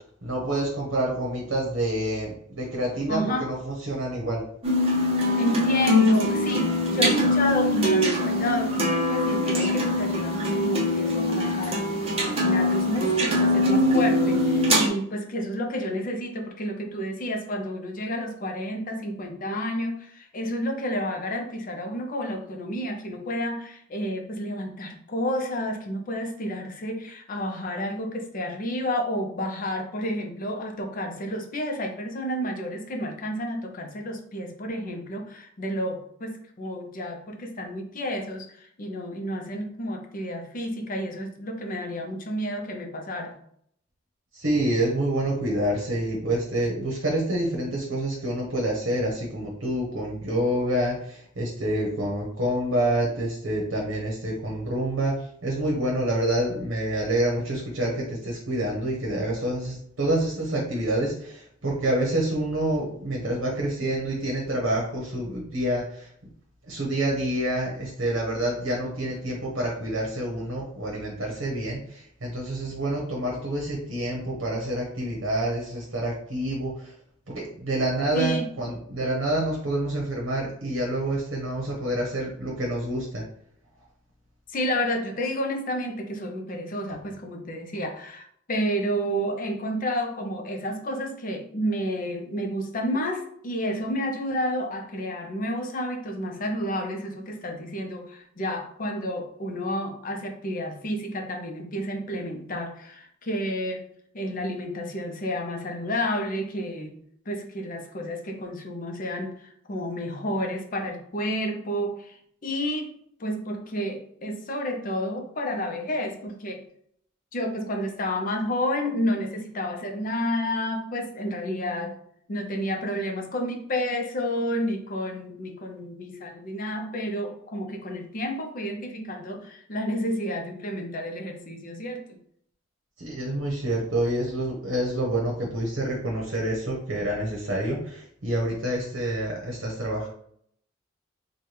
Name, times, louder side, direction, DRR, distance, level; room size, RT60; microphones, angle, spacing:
voice 1, 0.2-4.4 44.3-66.1 66.7-76.9 77.3-83.2 133.0-140.1, right 1 dB, 65° right, -2 dB, 0.9 m, -27 dB
voice 2, 3.1-3.5 5.4-11.8 12.2-43.4 78.1-78.5 84.5-103.8 104.1-107.0 107.3-112.2 112.4-112.9 113.2-116.6 117.3-122.0 122.3-132.0, equal, 40° left, 3 dB, 0.6 m, -30 dB
sound 1, 4.6-14.9, left 1 dB, 30° right, 0.8 m, -23 dB
4.3 x 2.3 x 3.2 m, 0.66 s
head